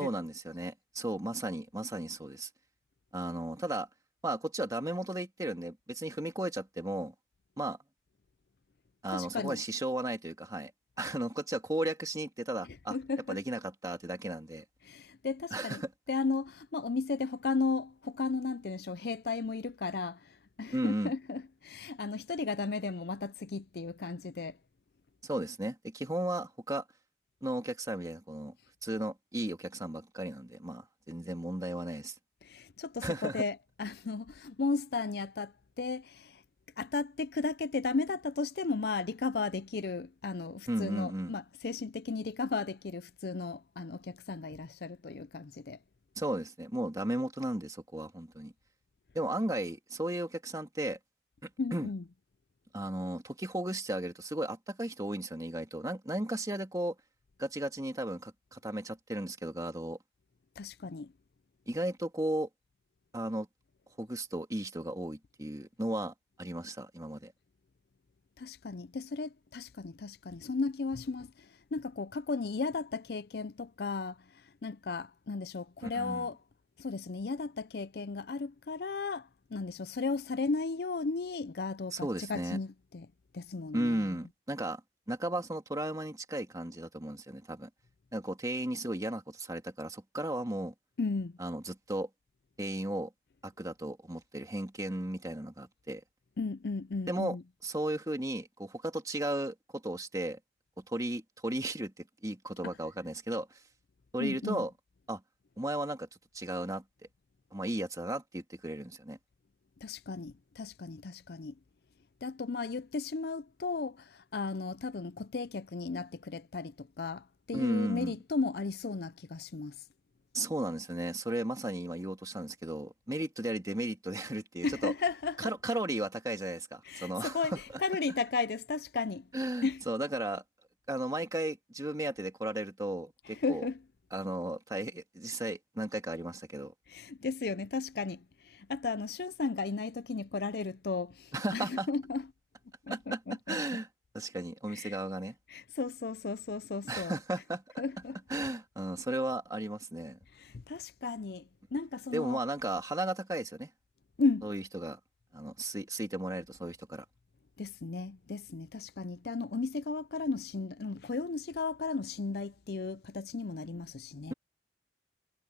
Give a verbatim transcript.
そうなんですよね。そう、まさに、まさにそうです。あの、ただ、まあ、こっちはダメ元で言ってるんで、別に踏み越えちゃっても、まあ、あの、そこまで確かに。支障はないというか、はい。あの、こっちは攻略しに行って、ただ、あ、やっぱできなかったってだけなんで、で、確かに。で、あの、まあ、お店で他の、他の、なんて言うんでしょう、兵隊もいるから、うんうん。あの、一人がダメでもまた次っていう感じで。そうですね。で、基本は他のお客さんみたいな、この、普通のいいお客さんばっかりなんで、まあ、全然問題はないです。ちょっとそこで、あの、モンスターに当たって、当たって砕けてダメだったとしても、まあ、リカバーできる、あの、普うんうん通の、うん。まあ、精神的にリカバーできる普通の、あの、お客さんがいらっしゃるという感じで。そうですね。もうダメ元なんで、そこは本当に。でも案外、そういうお客さんって、うんうん。あの、解きほぐしてあげるとすごいあったかい人多いんですよね、意外と。なん、何かしらでこう、ガチガチに多分か固めちゃってるんですけど、ガードを。確かに。意外とこう、あの、ほぐすといい人が多いっていうのはありました、今まで。確かに。で、それ、確かに確かに、そんな気はします。なんかこう、過去に嫌だった経験とか、なんか、なんでしょう、こうん。れを、そうですね、嫌だった経験があるから、なんでしょう、それをされないようにガードをガッそうでチガチにっすね。て、ですもんね。うん。なんか、半ばそのトラウマに近い感じだと思うんですよね、多分。なんかこう、店員にすごい嫌なことされたから、そっからはもう、うん。あの、ずっと店員を悪だと思ってる偏見みたいなのがあって、うんうんうんでも、うん。そういうふうに、こう、他と違うことをして、こう取り、取り入るっていい言葉かわかんないですけど、取り入るうんうん。と、あ、お前はなんかちょっと違うなって、まあいいやつだなって言ってくれるんですよね。確かに、確かに、確かに。で、あと、まあ言ってしまうと、あの、多分固定客になってくれたりとかってういうメリん。ットもありそうな気がします。そうなんですよね。それまさに今言おうとしたんですけど、メリットでありデメリットであるっていう、ちょっとカロ、カロリーは高いじゃないですか。その すごい、カロリー高いです。確かに。そう、だから、あの、毎回自分目当てで来られると、結構、あの、大変、実際何回かありましたけど。ですよね、確かに。あと、あの、しゅんさんがいない時に来られると、確かに、お店側がね。そうそうそうそうそうそう。うん、それはありますね。確かに、なんかそでもまあの、なんか鼻が高いですよね。うん、そういう人が、あの、すい、すいてもらえるとそういう人から。ですね、ですね、確かに。で、あの、お店側からの信頼、うん雇用主側からの信頼っていう形にもなりますしね。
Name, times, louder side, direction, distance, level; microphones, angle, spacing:
voice 1, 0.0-2.5 3.1-3.9 4.2-7.1 7.6-7.8 9.0-10.7 11.0-13.0 13.3-14.6 15.5-15.9 20.7-21.1 25.2-26.8 27.4-28.5 28.8-32.2 33.0-33.4 40.7-41.3 46.2-48.5 49.1-51.0 51.4-51.9 52.7-56.9 57.4-60.0 61.7-62.5 63.1-63.5 64.0-67.3 75.8-76.3 81.9-82.6 83.7-84.8 85.1-87.7 88.1-90.7 91.4-92.1 92.6-93.1 93.4-96.0 97.1-97.4 97.6-100.4 100.9-103.5 104.1-104.7 105.1-105.2 105.6-106.1 106.3-106.8 107.5-109.2 117.5-118.2 120.3-124.9 125.4-127.6 129.3-130.4 130.9-133.6 134.1-136.7 141.3-141.9 142.9-143.9 144.1-145.4 146.9-147.6 148.3-150.2 152.1-153.7 154.4-155.0 155.3-157.0, right 1 dB, 20° right, 2.3 m, -35 dB
voice 2, 9.1-9.6 12.9-13.4 14.8-15.8 16.1-24.6 32.4-36.4 36.8-45.8 51.6-52.0 60.6-61.1 68.4-74.2 74.6-76.4 76.8-83.1 83.3-84.1 91.0-91.4 96.4-97.4 104.2-104.6 109.8-111.5 112.2-119.8 124.6-125.5 126.8-129.3 129.6-129.8 133.3-133.8 136.9-142.3 142.9-143.8 144.7-145.0 145.5-147.2 147.8-148.2 150.3-152.4 154.2-154.5 157.6-164.3, left 4 dB, 60° left, 0.5 m, -35 dB
head